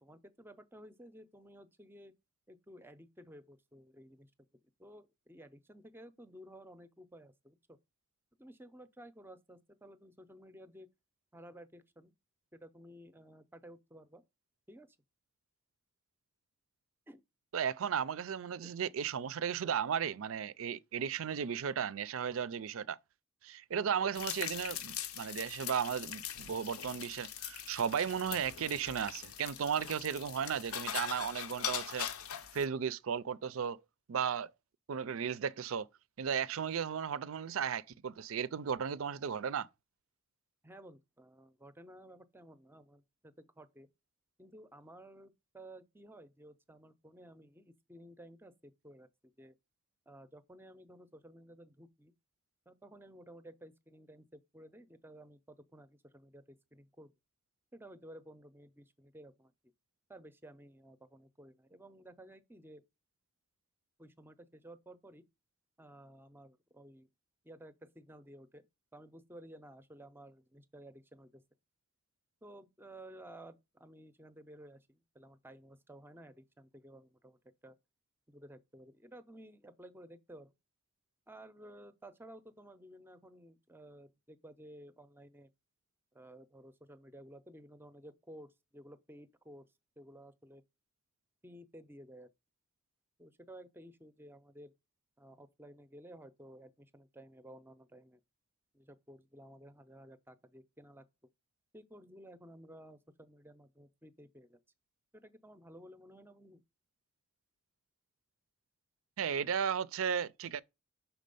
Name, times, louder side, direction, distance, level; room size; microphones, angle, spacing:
voice 1, 0.0-2.1 2.5-4.3 4.6-7.8 8.4-10.9 11.3-12.1 12.5-14.2 14.7-15.0 17.1-17.2 18.6-18.7 40.6-43.9 44.4-49.5 50.1-52.1 52.7-57.1 57.7-59.5 60.1-62.8 64.0-65.2 65.8-67.1 67.4-68.6 68.9-71.4 72.4-77.8 78.3-80.6 81.3-85.5 86.1-89.6 90.0-90.6 91.4-92.3 93.2-94.7 95.2-98.2 98.7-101.0 101.7-104.6 105.1-106.6, right 1 dB, 10° right, 0.5 m, -54 dB
voice 2, 17.5-23.0 23.4-32.1 32.5-33.8 34.1-34.5 34.9-35.9 36.2-39.7 109.2-110.6, right 7 dB, 70° right, 0.4 m, -35 dB
sound 1, 24.2-32.7, left 9 dB, 85° left, 0.6 m, -41 dB
5.9 x 4.1 x 5.3 m
head